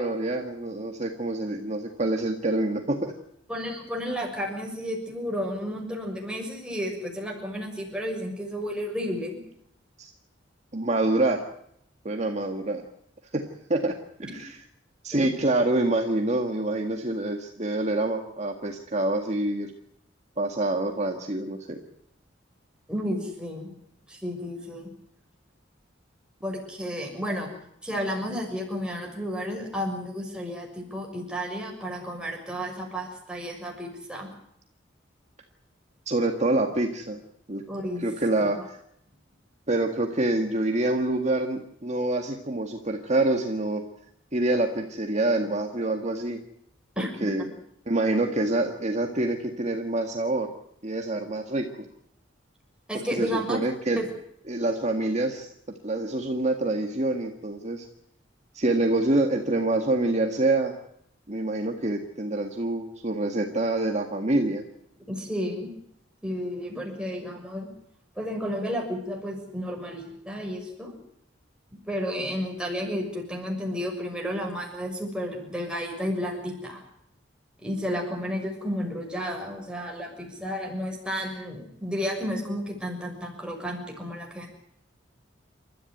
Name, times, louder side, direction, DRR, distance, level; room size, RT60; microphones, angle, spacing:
voice 1, 0.0-3.1 10.0-10.1 10.7-11.4 12.0-12.8 13.3-13.9 14.2-14.6 15.0-19.7 20.4-21.8 36.1-37.2 37.5-37.6 38.0-38.8 39.7-43.8 44.3-46.4 47.0-47.4 47.9-50.5 50.8-51.9 53.1-54.0 54.5-55.5 55.8-57.9 58.5-60.7 61.3-64.6, right 2 dB, 35° right, 4 dB, 2.0 m, -26 dB
voice 2, 3.5-9.4 15.1-15.3 22.9-23.7 24.1-24.9 26.4-27.5 27.8-34.3 37.7-38.0 38.4-38.5 47.0-47.1 47.3-47.4 52.9-53.6 54.0-54.1 65.1-65.7 66.2-67.7 68.2-70.9 71.9-76.8 77.6-84.5, equal, 5° right, 1 dB, 6.4 m, -32 dB
29.0 x 14.0 x 9.3 m, 0.72 s
head